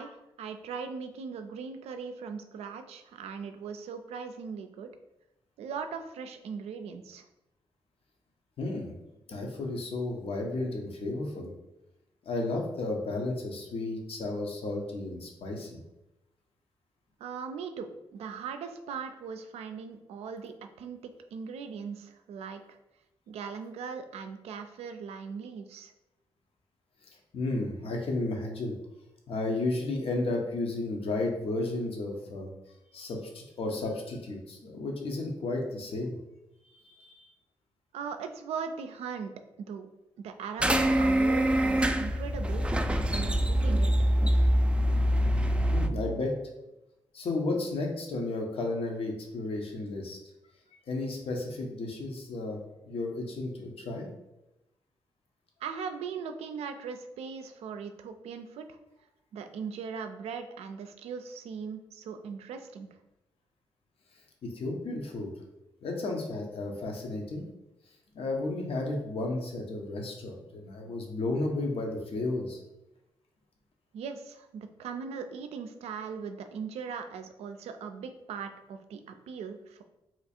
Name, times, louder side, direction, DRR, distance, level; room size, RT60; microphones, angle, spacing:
voice 1, 0.0-4.9 5.6-7.2 17.2-21.0 21.3-22.8 23.3-25.9 37.9-39.3 39.6-39.9 40.2-42.7 43.1-43.9 55.6-58.8 59.3-62.9 73.9-79.8, right 6 dB, 80° right, 7 dB, 0.4 m, -39 dB
voice 2, 8.6-8.9 9.3-11.5 12.2-15.8 27.3-28.7 29.3-32.5 32.9-36.1 36.8-37.2 45.7-46.3 47.1-50.2 50.9-52.6 52.9-54.1 64.4-65.3 65.8-67.4 68.1-72.6, left 2 dB, 65° left, 1 dB, 0.8 m, -33 dB
sound 1, 40.6-45.9, equal, 10° right, 0.3 m, -25 dB
2.9 x 2.4 x 4.1 m, 0.93 s
supercardioid pair, 50°, 10 cm